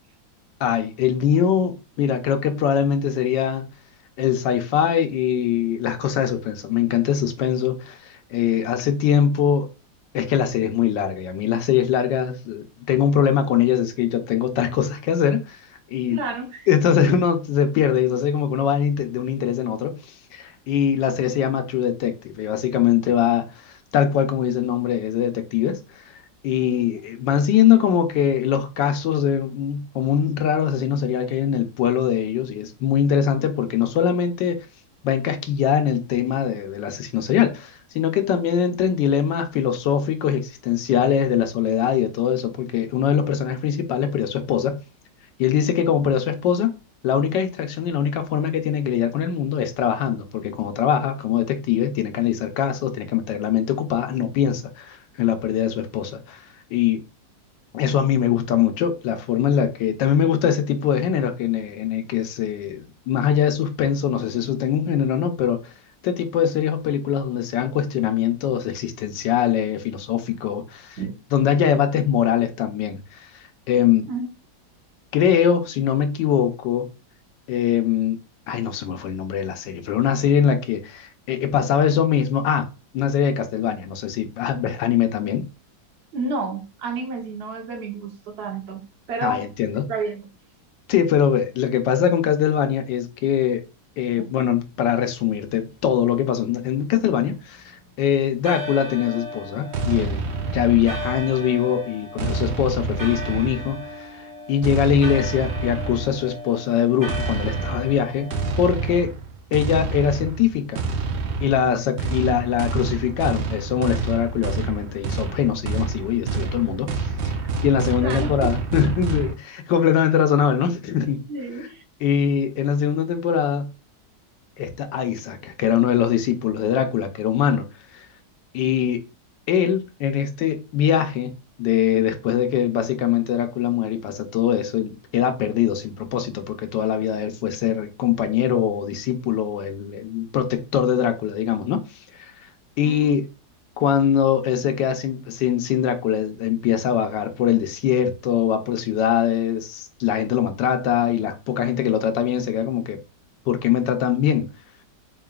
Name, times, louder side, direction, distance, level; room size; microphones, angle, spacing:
voice 1, 0.6-3.7 4.2-9.7 10.1-15.6 15.9-16.2 16.7-20.0 20.3-26.0 26.4-34.6 35.0-44.8 45.4-46.7 47.0-56.4 56.7-57.0 57.7-65.7 66.0-71.0 71.3-74.1 75.1-76.9 77.5-82.7 82.9-85.5 89.2-89.9 90.9-93.7 94.0-100.2 100.5-104.1 104.5-108.3 108.6-109.1 109.5-110.8 111.4-117.3 117.6-121.2 122.0-123.7 124.6-127.7 127.9-128.1 128.5-129.0 129.5-131.3 131.6-141.8 142.1-142.3 142.8-143.2 143.8-153.0 153.5-154.5, left 9 dB, 85° left, 1.3 m, -22 dB
voice 2, 16.1-16.7 26.6-26.7 71.0-71.1 74.1-74.3 86.1-88.8 89.1-89.5 89.9-90.2 94.2-94.3 118.0-118.5 121.3-121.8 142.8-143.2, right 3 dB, 50° right, 0.8 m, -30 dB
sound 1, 96.4-97.9 98.4-109.0, left 1 dB, 20° right, 0.5 m, -36 dB
sound 2, 99.7-101.5 102.2-103.9 104.6-106.3 107.1-119.3, right 4 dB, 85° right, 0.5 m, -27 dB
3.9 x 3.8 x 2.3 m
omnidirectional pair, 1.9 m